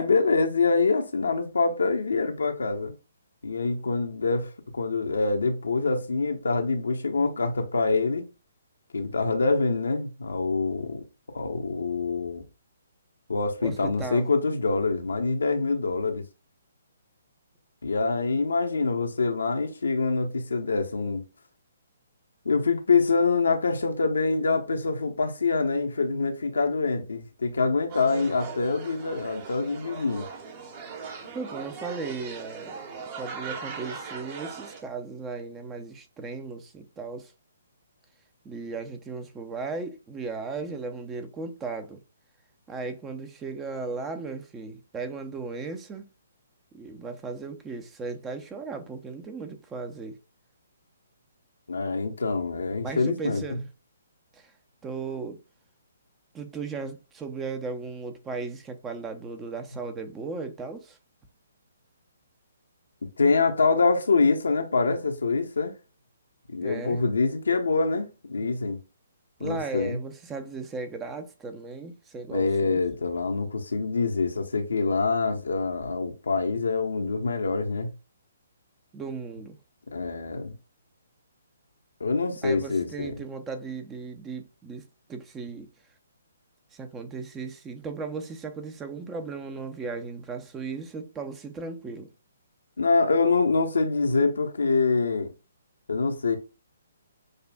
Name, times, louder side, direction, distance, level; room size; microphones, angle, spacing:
voice 1, 0.0-2.9 3.4-4.5 4.7-8.2 8.9-11.0 11.3-12.4 13.3-16.2 17.8-21.2 22.4-30.3 51.7-53.6 63.2-65.7 66.5-68.8 69.4-70.0 72.3-77.9 79.9-80.6 82.0-83.1 92.8-95.3 95.9-96.4, left 4 dB, 80° left, 0.9 m, -25 dB
voice 2, 13.6-14.3 31.3-32.8 33.2-37.3 38.4-42.0 42.7-46.1 46.7-50.2 52.8-53.7 54.3-54.5 54.8-55.4 56.3-61.0 66.6-67.0 69.4-72.8 78.9-79.6 82.4-85.7 86.7-92.1, right 4 dB, 15° right, 0.7 m, -36 dB
sound 1, 27.9-34.8, right 5 dB, 35° right, 1.1 m, -39 dB
6.5 x 2.5 x 2.3 m
figure-of-eight pair, 140°, 0 cm